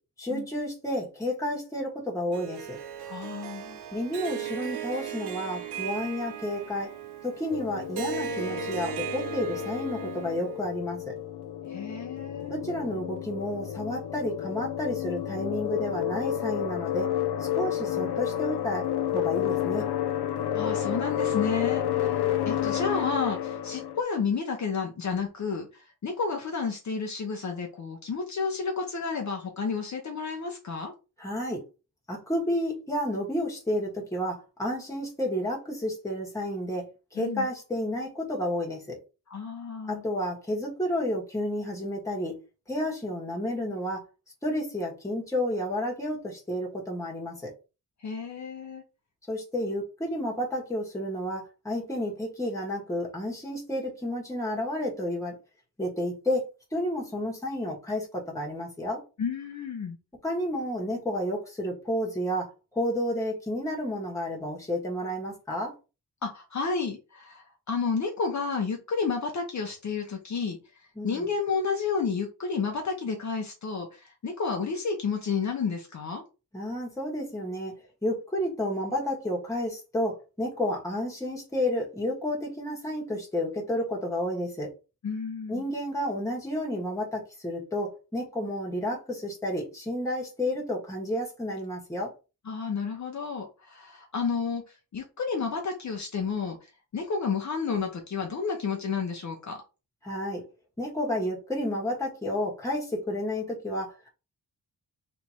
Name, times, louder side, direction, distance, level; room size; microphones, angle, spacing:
voice 1, 0.2-2.8 3.9-6.9 7.2-11.1 12.5-17.1 17.4-18.9 19.1-19.8 31.2-31.6 32.1-39.0 39.9-42.4 42.7-44.0 44.4-47.5 49.3-55.4 55.8-56.5 56.7-59.0 60.2-65.7 71.0-71.2 76.5-77.7 78.0-84.7 85.5-92.1 100.0-100.4 100.8-104.1, left 1 dB, 10° left, 1.3 m, -31 dB
Harp, 2.3-10.7, right 7 dB, 90° right, 0.8 m, -37 dB
voice 2, 3.1-3.8 11.7-12.6 20.5-30.9 37.2-37.5 39.3-40.0 48.0-48.8 59.2-60.0 66.2-76.2 85.0-85.6 92.4-99.6, left 5 dB, 45° left, 0.7 m, -31 dB
sound 1, 7.5-24.0, left 11 dB, 80° left, 0.5 m, -30 dB
3.3 x 3.0 x 4.2 m
wide cardioid pair, 155°, 39 cm